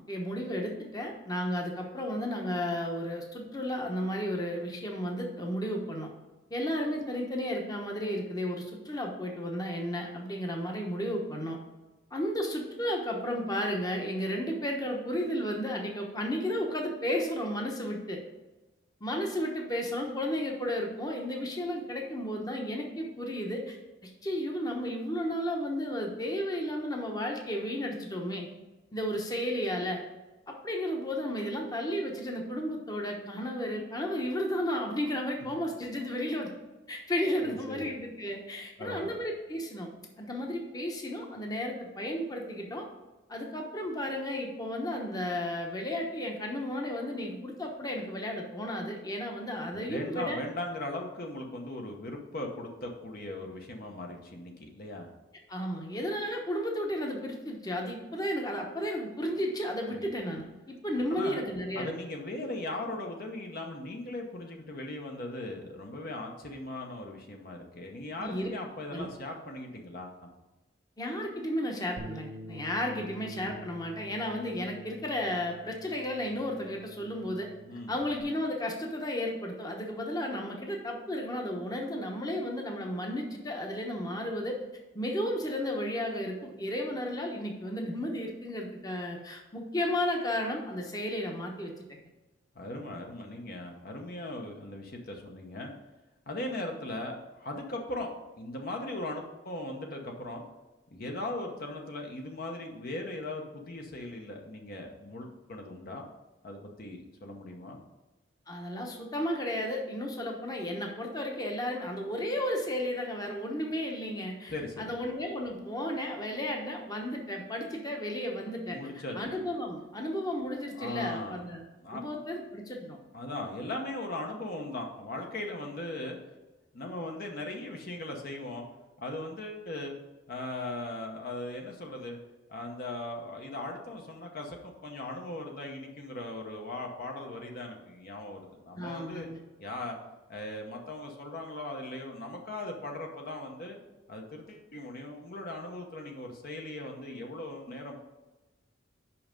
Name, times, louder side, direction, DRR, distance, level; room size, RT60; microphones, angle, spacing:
voice 1, 0.1-6.1 6.5-11.6 12.1-18.2 19.0-23.8 24.0-28.5 28.9-30.0 30.5-36.5 36.9-39.9 40.2-42.9 43.3-50.4 55.5-61.9 68.2-68.5 68.9-69.1 71.0-77.5 77.9-84.6 84.9-91.7 108.5-121.6 121.9-123.0 138.7-139.4, equal, 20° left, 1 dB, 1.0 m, -33 dB
voice 2, 37.4-37.9 38.8-39.2 49.7-55.1 59.9-60.0 61.1-61.4 61.8-70.3 77.7-78.0 92.5-95.7 96.3-98.1 98.4-100.4 100.9-106.1 106.4-107.8 114.5-114.9 118.7-119.2 120.8-121.4 121.8-122.0 123.1-126.2 126.7-128.7 129.0-130.0 130.3-132.2 132.5-139.3 139.6-139.9 140.3-143.8 144.1-148.0, left 1 dB, 55° left, 2 dB, 1.0 m, -39 dB
Bass guitar, 72.0-78.2, left 1 dB, 60° right, 0.9 m, -48 dB
5.6 x 5.5 x 5.2 m, 1.1 s
head